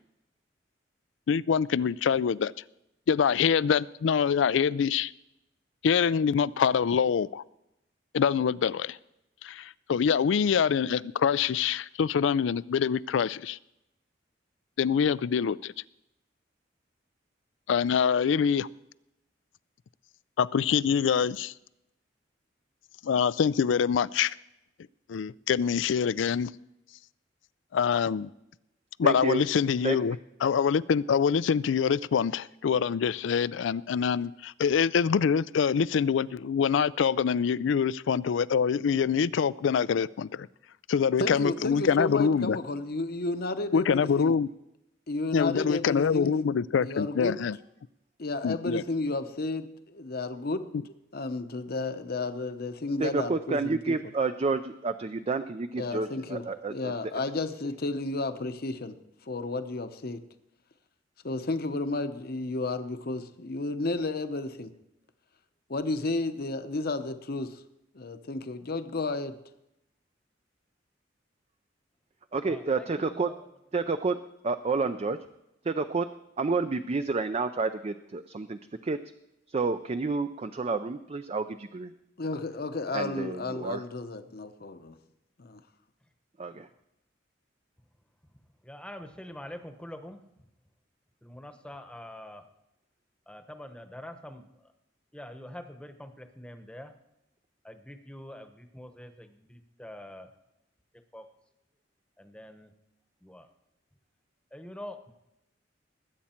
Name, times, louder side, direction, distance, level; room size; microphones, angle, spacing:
voice 1, 1.3-2.5 3.1-5.1 5.8-7.4 8.1-9.0 9.4-13.6 14.8-15.7 17.7-18.7 20.4-21.5 23.0-24.3 25.1-26.5 27.7-28.3 29.0-40.5 40.9-42.6 43.7-44.5 45.3-47.6 48.4-48.8, left 7 dB, 85° left, 0.4 m, -25 dB
voice 2, 29.0-29.4 29.8-30.0 53.0-56.9 72.3-73.3 73.7-74.2 74.4-75.2 75.6-76.1 76.4-79.0 79.5-81.9 82.9-83.8 86.4-86.7, right 4 dB, 35° right, 0.4 m, -29 dB
voice 3, 41.2-44.3 45.1-46.3 46.8-47.3 48.2-50.6 51.1-54.1 55.8-58.9 59.3-60.2 61.2-64.7 65.7-67.6 67.9-69.3 82.2-84.9 85.4-85.6, left 2 dB, 55° left, 0.9 m, -32 dB
voice 4, 72.4-73.5 88.6-90.2 91.2-92.5 93.3-94.7 95.1-96.9 97.6-100.3 101.1-101.3 102.2-102.7 103.2-103.5 104.5-105.1, left 1 dB, 5° left, 1.0 m, -45 dB
20.0 x 8.5 x 4.4 m
head